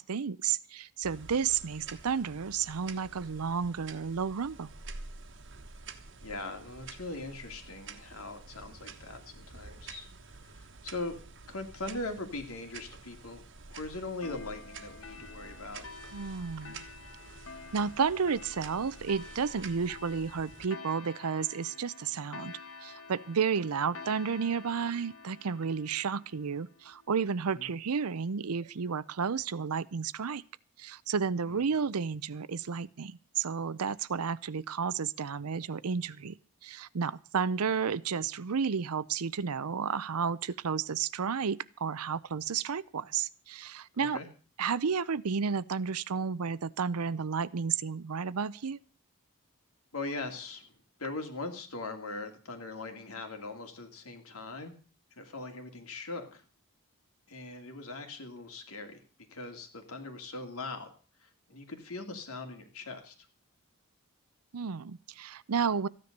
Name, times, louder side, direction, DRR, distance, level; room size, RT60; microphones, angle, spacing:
voice 1, 0.0-4.7 16.1-16.8 17.7-22.5 22.8-30.4 30.8-36.4 36.6-44.2 44.6-48.8 64.5-65.9, right 6 dB, 90° right, 19 dB, 0.6 m, -32 dB
sound 1, 1.0-20.7, right 4 dB, 55° right, 1.3 m, -49 dB
voice 2, 6.2-10.1 10.5-11.1 11.5-13.4 13.7-15.9 27.5-27.7 31.4-31.6 43.9-44.3 49.9-50.7 51.0-54.7 55.2-56.4 57.3-59.0 59.3-60.9 61.2-63.1, left 2 dB, 80° left, 5 dB, 2.6 m, -40 dB
sound 2, 14.2-27.3, left 4 dB, 60° left, 1.3 m, -49 dB
14.5 x 9.8 x 6.6 m, 0.39 s
head